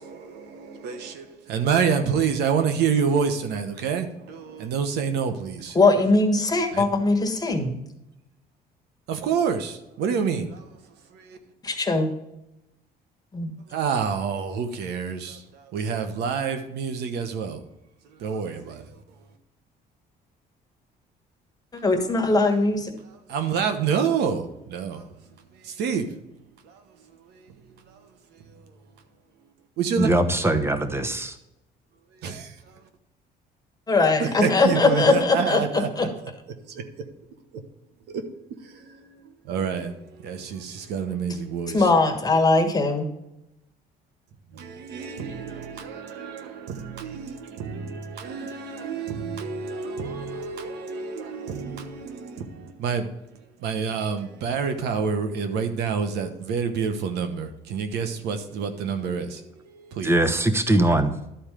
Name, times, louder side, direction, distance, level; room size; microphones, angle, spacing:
voice 1, 1.5-4.0 4.6-5.6 6.7-6.8 9.1-9.6 10.0-10.5 13.7-15.2 15.7-17.5 18.2-18.5 23.3-24.4 24.7-24.9 25.8-26.0 29.8-30.1 32.2-32.3 34.2-35.9 39.5-39.9 40.3-40.6 40.9-41.8 44.9-46.4 47.0-47.3 47.6-48.0 48.2-51.9 52.8-53.0 53.6-59.2 60.0-60.1, right 6 dB, 80° right, 1.1 m, -26 dB
voice 2, 5.7-7.8 11.6-12.1 13.3-13.5 21.8-22.9 33.9-35.6 36.0-36.1 41.7-43.1, left 3 dB, 20° left, 1.5 m, -20 dB
voice 3, 30.0-31.3 60.0-61.1, right 1 dB, 15° right, 1.0 m, -21 dB
11.5 x 4.4 x 5.0 m
cardioid pair, 110°, 17 cm